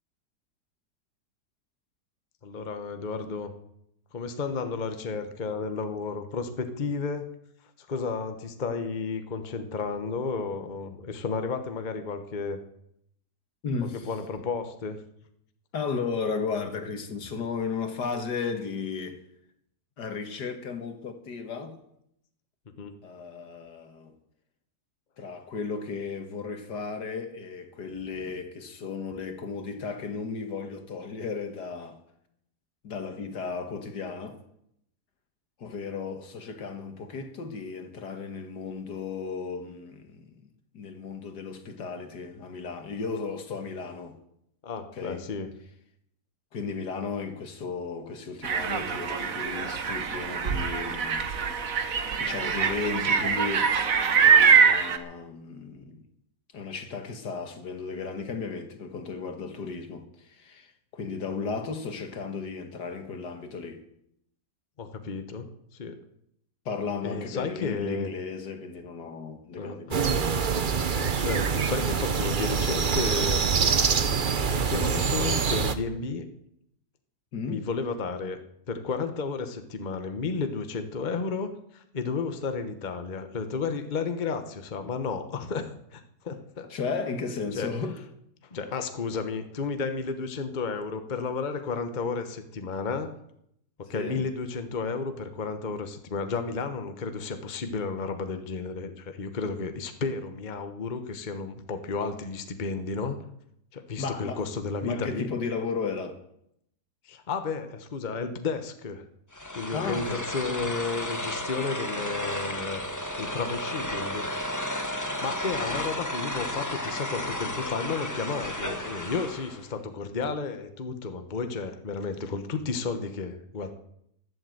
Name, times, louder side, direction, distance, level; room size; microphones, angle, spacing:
voice 1, 2.4-3.5 4.1-7.3 7.8-12.6 13.9-15.0 22.8-22.9 44.6-45.5 54.2-54.3 64.8-66.0 67.0-68.1 69.6-70.0 71.2-73.5 74.5-76.3 77.4-78.4 78.7-86.7 87.5-87.7 88.5-93.1 93.8-103.2 103.7-105.3 107.0-109.1 109.5-112.8 113.2-114.3 115.2-123.7, left 4 dB, 30° left, 1.1 m, -32 dB
voice 2, 13.6-14.1 15.7-19.2 20.0-21.8 23.0-24.1 25.2-32.0 32.8-34.4 35.6-40.4 40.7-44.2 44.9-45.3 46.5-51.3 52.2-53.7 54.2-56.0 56.5-63.8 66.7-70.4 77.3-77.6 86.7-88.0 93.9-94.3 104.0-104.4 104.8-106.2 109.7-110.3 115.6-115.8, left 5 dB, 75° left, 2.2 m, -34 dB
sound 1, 48.4-55.0, right 6 dB, 55° right, 1.5 m, -23 dB
sound 2, 69.9-75.7, right 6 dB, 40° right, 0.8 m, -25 dB
sound 3, 109.3-119.6, left 1 dB, 10° left, 1.3 m, -33 dB
12.0 x 12.0 x 7.9 m
omnidirectional pair, 1.8 m